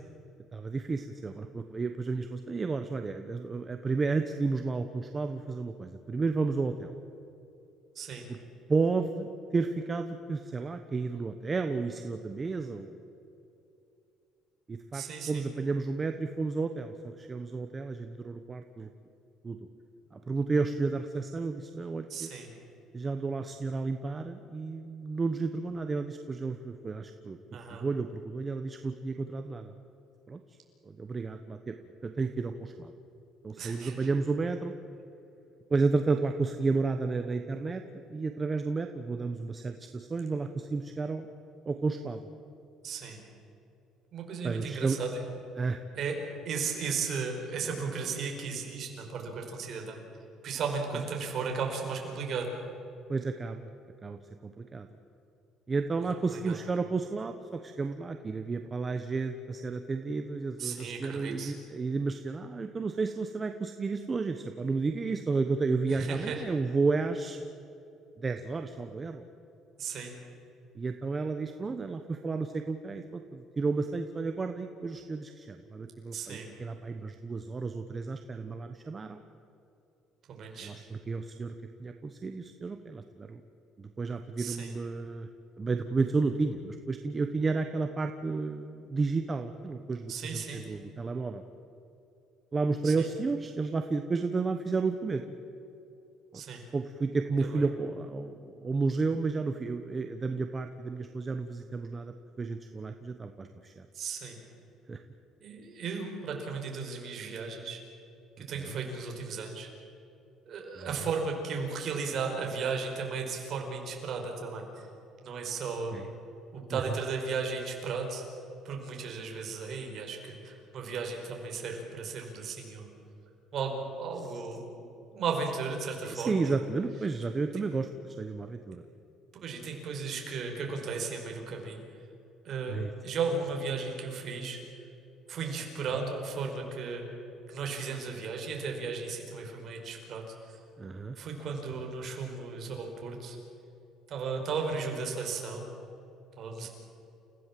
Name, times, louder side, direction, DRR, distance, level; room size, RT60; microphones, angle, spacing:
voice 1, 0.5-7.0 8.3-8.4 8.7-13.0 14.7-18.9 19.4-19.6 20.1-22.3 22.9-29.7 30.3-30.4 30.8-31.8 32.0-32.9 33.4-34.7 35.7-37.8 38.1-41.3 41.7-42.3 44.4-45.0 45.6-45.8 53.1-53.7 54.0-54.9 55.7-67.4 68.2-69.2 70.7-79.2 80.6-81.5 81.8-83.4 83.8-85.3 85.6-91.4 92.5-95.2 96.3-96.4 96.7-103.9 104.9-105.0 108.6-108.7 110.8-110.9 115.9-116.1 116.7-117.0 126.1-128.8 132.7-132.9 140.8-141.2 146.6-146.7, right 4 dB, 20° right, 7 dB, 1.0 m, -32 dB
voice 2, 7.9-8.3 14.9-15.4 22.1-22.5 27.5-27.9 33.6-34.1 42.8-43.2 44.1-45.2 45.9-50.0 50.4-52.5 56.3-56.6 60.6-61.5 65.9-66.5 69.8-70.2 76.1-76.6 80.3-80.7 84.4-84.7 90.1-90.7 92.8-93.1 96.3-96.7 97.4-97.7 103.9-104.4 105.4-107.8 108.4-109.7 110.4-114.9 115.2-116.0 116.5-118.2 118.6-122.9 123.5-126.5 127.5-127.6 129.4-131.8 132.4-134.6 135.3-137.1 137.5-140.6 141.2-143.4 144.1-145.7 146.4-146.7, right 5 dB, 45° right, 2 dB, 5.1 m, -35 dB
29.5 x 16.5 x 7.6 m, 2.9 s
cardioid pair, 150°, 0 cm